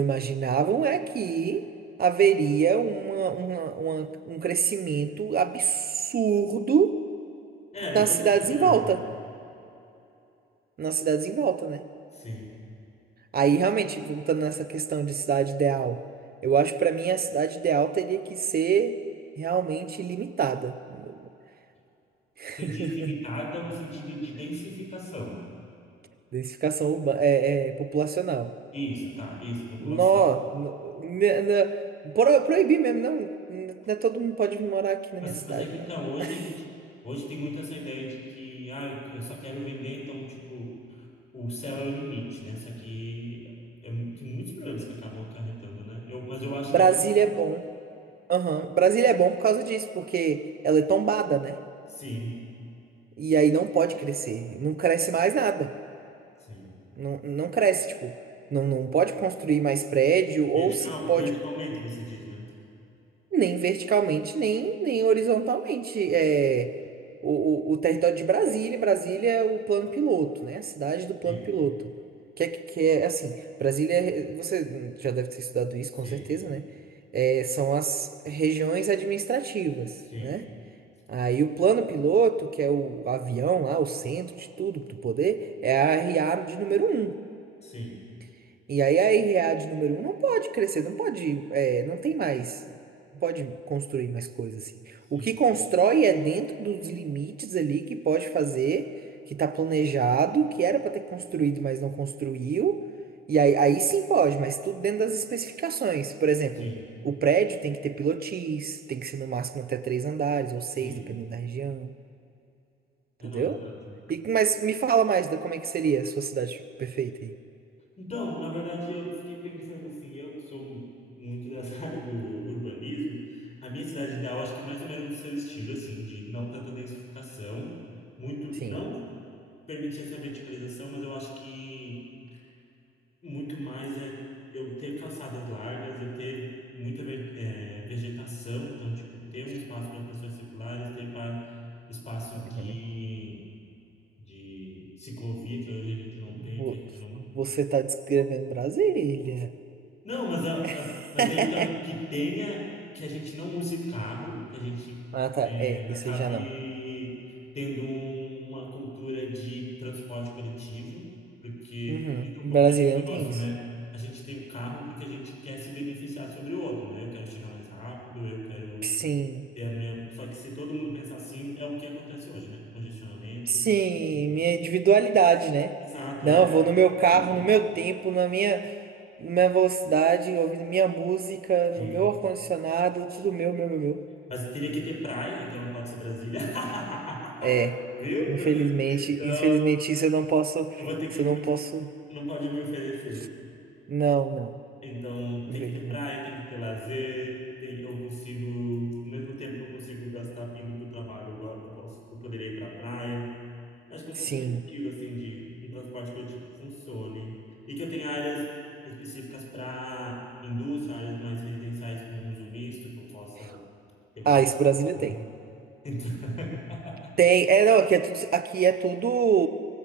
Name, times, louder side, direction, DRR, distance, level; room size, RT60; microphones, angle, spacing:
voice 1, 0.0-1.7 2.0-7.0 7.9-9.0 10.8-11.8 13.3-16.0 16.4-19.0 19.4-21.1 22.4-23.1 26.3-28.5 29.8-35.7 46.7-47.6 48.3-51.6 53.2-55.7 57.0-58.1 58.5-60.7 61.1-61.3 63.3-66.7 67.2-71.8 72.4-76.6 77.1-79.9 80.2-80.5 81.1-87.1 88.7-92.6 93.2-94.7 95.1-98.9 99.3-102.8 103.3-106.7 107.0-111.9 113.2-113.6 114.1-117.3 128.6-128.8 142.6-142.8 146.4-146.8 147.1-149.5 150.6-150.7 151.2-151.7 155.1-156.4 161.9-163.4 168.8-169.4 173.5-175.7 176.2-178.8 179.2-184.0 187.4-187.7 188.3-190.8 191.2-191.9 193.9-194.5 195.5-196.0 204.2-204.6 214.2-215.2 217.2-219.5, right 7 dB, 50° right, 10 dB, 1.3 m, -25 dB
voice 2, 7.7-9.0 12.1-12.5 22.5-25.4 28.7-30.2 35.2-36.6 37.0-41.1 41.3-43.5 43.8-47.1 51.9-52.4 56.5-56.7 60.5-62.5 71.2-71.5 76.0-76.3 80.1-80.4 87.6-87.9 95.1-95.3 106.6-106.8 110.8-111.1 113.2-113.7 118.0-120.9 121.2-127.8 128.2-129.0 129.7-132.0 132.3-132.4 133.2-134.2 134.5-136.5 136.7-141.5 141.9-143.4 144.3-147.3 150.0-152.6 152.9-155.0 155.4-157.2 157.5-161.1 161.4-162.7 163.0-163.6 163.9-168.9 169.6-173.7 174.3-174.4 175.8-176.5 177.1-177.4 181.8-182.1 184.3-187.5 187.9-189.7 190.0-190.1 190.8-191.4 192.1-193.3 194.8-203.3 203.9-207.4 207.7-208.5 208.8-213.6 214.2-214.4 215.0-215.3 215.8-217.1, equal, 35° left, 1 dB, 7.7 m, -36 dB
24.5 x 24.0 x 7.9 m, 2.7 s
cardioid pair, 90°, 20 cm